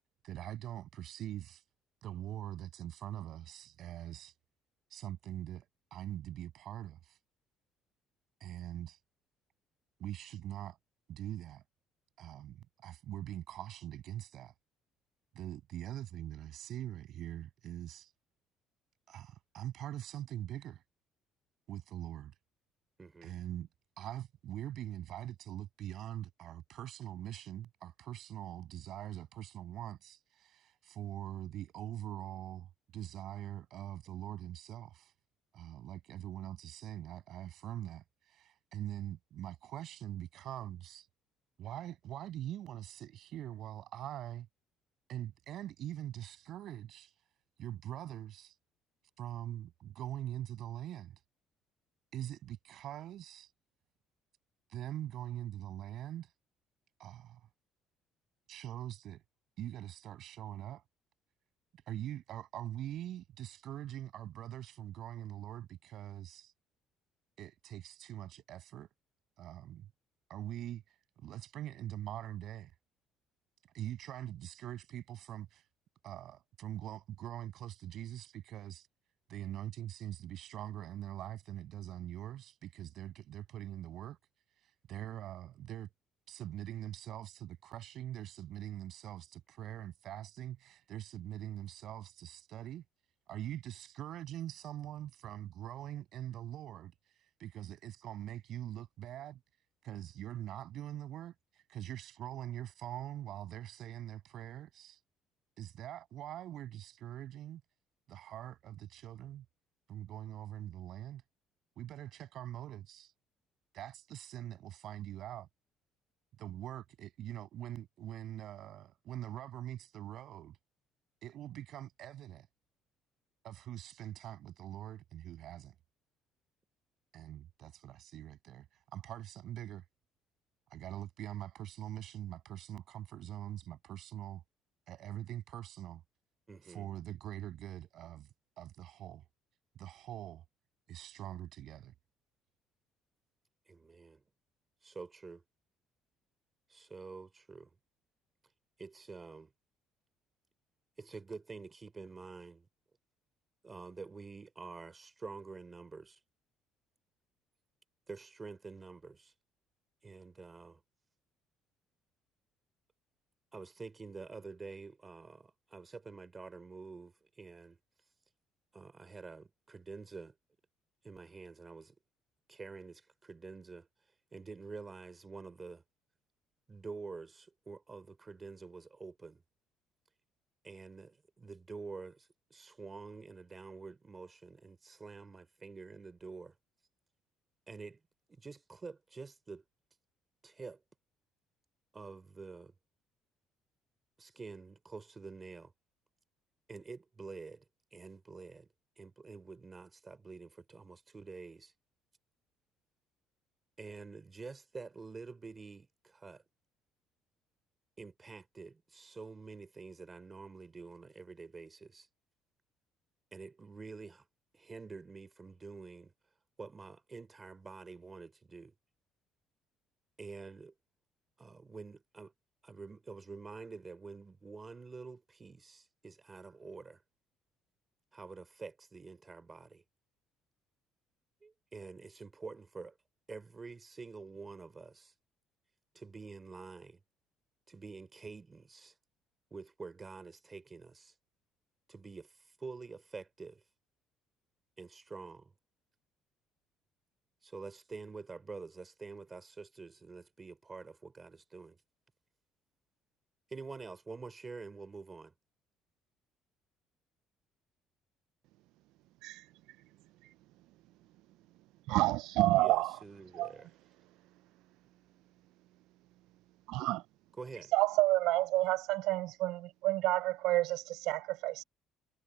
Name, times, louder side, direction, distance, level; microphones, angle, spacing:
voice 1, 0.2-1.6 2.0-4.3 4.9-7.2 8.4-9.0 10.0-10.8 11.1-11.6 12.2-14.5 15.3-18.1 19.1-20.8 21.7-22.3 23.2-23.7 24.0-35.1 35.5-41.1 41.6-44.5 45.1-47.1 47.6-48.5 49.2-51.2 52.1-53.5 54.7-56.3 57.0-57.4 58.5-59.2 59.6-60.8 61.9-66.5 67.4-68.9 69.4-69.9 70.3-70.8 71.2-72.7 73.7-75.6 76.0-78.9 79.3-84.2 84.9-85.9 86.3-92.8 93.3-96.9 97.4-99.4 99.8-101.4 101.7-105.0 105.6-107.6 108.1-109.5 109.9-111.2 111.8-113.1 113.7-115.5 116.4-120.6 121.2-122.5 123.4-125.7 127.1-128.7 128.9-129.8 130.7-134.4 134.9-136.0 136.6-138.3 138.6-139.2 139.7-140.4 140.9-141.9, right 12 dB, 55° right, 7.6 m, -43 dB
voice 2, 23.0-23.4 136.5-136.9 143.7-144.2 144.8-145.4 146.7-147.7 148.8-149.5 151.0-152.7 153.6-156.2 158.1-159.3 160.0-160.8 163.5-167.8 168.7-170.3 171.0-171.9 172.5-173.9 174.3-175.8 176.7-179.4 180.6-186.5 187.7-188.0 188.3-189.6 190.4-190.8 191.9-192.7 194.2-195.7 196.7-197.6 197.9-198.7 199.0-201.7 203.8-206.4 208.0-212.1 213.3-214.2 214.5-216.1 216.6-218.7 220.2-220.7 221.4-222.3 222.6-227.0 228.1-229.8 231.4-233.0 233.3-235.1 235.9-237.0 237.7-238.9 239.5-241.1 241.9-243.6 244.8-245.5 247.4-251.8 253.5-255.3 262.5-263.7 267.4-267.7, right 4 dB, 20° right, 3.1 m, -48 dB
voice 3, 261.9-262.9 263.4-263.5 266.7-267.0 267.7-271.6, right 18 dB, 85° right, 0.3 m, -29 dB
cardioid pair, 145°, 0 cm